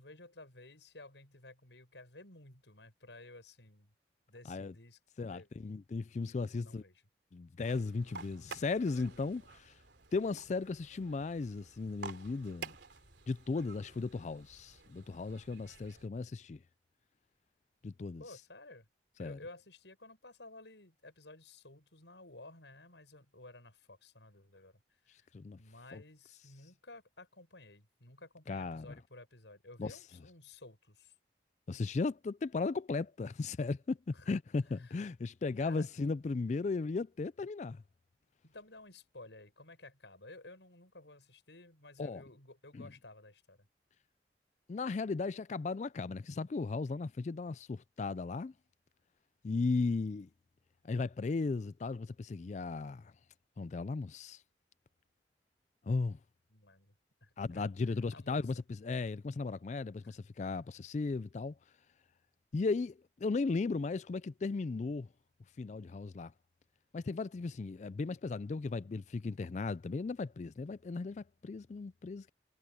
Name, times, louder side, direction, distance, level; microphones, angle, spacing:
voice 1, 0.0-3.9 4.3-5.0 5.3-5.5 6.5-7.0 18.2-18.9 19.2-25.3 25.6-31.1 34.1-34.3 34.6-35.0 35.6-35.9 38.4-43.7 56.5-56.9 57.2-58.6 60.0-60.1, left 2 dB, 85° left, 6.9 m, -54 dB
voice 2, 5.2-6.8 7.3-9.7 10.1-12.8 13.3-16.6 17.8-18.2 19.2-19.4 25.3-25.6 25.9-26.0 28.5-29.0 29.8-30.0 31.7-37.8 42.0-42.2 42.7-42.9 44.7-48.5 49.4-50.3 50.8-53.1 53.6-54.4 55.9-56.2 57.4-61.5 62.5-65.1 65.6-66.3 66.9-72.3, left 3 dB, 40° left, 0.4 m, -36 dB
sound 1, 7.6-16.1, right 4 dB, 85° right, 2.9 m, -51 dB
head